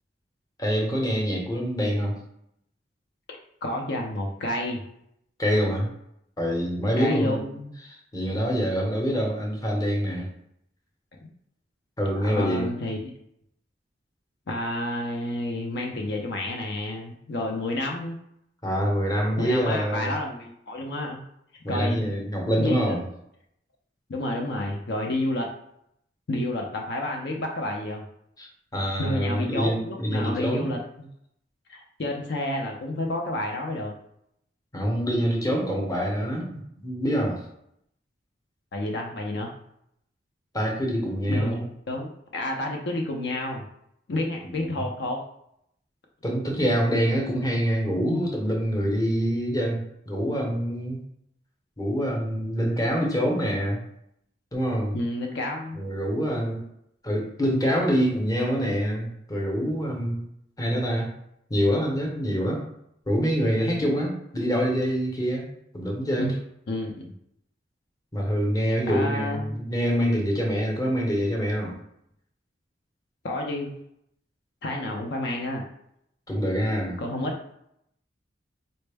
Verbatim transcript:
Ê, em có nghe nhạc của Ben không? Có cho anh một cây. Cây luôn hả? Rồi mới biết Cây luôn á. luôn. Nhiều đó giờ ông đâu biết đâu, anh fan Đen nè. Thường nghe bài gì? ờ, thì à, mang tiền về cho mẹ nè. Rồi mười năm. À, mười năm mười với năm á, bài uh, đó là huyền thoại luôn á. mười năm Rồi với Ngọc Linh đúng với không? đúng rồi, đúng rồi, rồi đi du lịch. Đi du lịch đâu phải, ba anh biết bắt cái bài gì không? Đưa À, nhau đi đi, chốn, lúc đi nhau đi nào đi du trốn. lịch trên xe là cũng phải có cái bài đó mới được. Không, đi nhau đi trốn còn một bài nữa đó, biết không? Bài gì ta, bài gì nữa? Ta cứ đi cùng Đưa nhau. nhau đi chốn, à ta thì cứ đi cùng nhau. Biết biết thuộc thuộc. Tính tính ra ông Đen á cũng hay nghe rủ tùm lum người đi hết trơn. Rủ um, rủ um, Linh Cáo đi trốn nè, đúng không? Ừ, Linh Cáo. Rồi rủ uh, ừ, Linh Cáo đi cùng nhau đó nè. Rồi rủ um, ai nữa ta? Nhiều lắm anh nhớ, nhiều lắm. Rủ mấy người hát chung á, đi đâu đi, đi kia tùm lum hết trơn. Ừ. Mà thường nghe ví dụ nghe, À, nghe mang tiền về cho mẹ, có mang tiền về cho mẹ không? có chứ, tháng nào cũng phải mang á. Cũng được ha. Còn không ít.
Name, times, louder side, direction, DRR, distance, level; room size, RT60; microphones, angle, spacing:
voice 1, 0.6-2.1 5.4-5.9 6.4-7.4 7.8-10.3 12.0-12.7 18.6-20.1 21.6-23.0 28.4-30.7 34.7-37.4 40.5-41.7 44.5-44.8 46.2-51.0 51.8-53.8 54.5-55.0 55.7-56.7 57.0-60.2 60.6-61.1 61.5-62.6 63.1-65.5 65.7-66.3 68.1-71.7 76.3-77.0, equal, 20° left, -1 dB, 0.7 m, -25 dB
voice 2, 3.6-4.8 6.8-7.7 12.1-13.0 14.5-18.1 19.4-21.2 21.7-22.1 22.6-23.0 24.1-25.5 26.3-28.0 29.0-30.8 31.7-33.9 38.7-39.5 41.3-43.6 44.1-45.2 48.1-48.3 54.9-55.8 66.2-66.3 66.7-67.1 68.9-69.6 73.2-73.7 74.6-75.6 77.0-77.5, left 1 dB, 60° left, 1 dB, 0.5 m, -30 dB
4.2 x 2.0 x 3.3 m, 0.75 s
head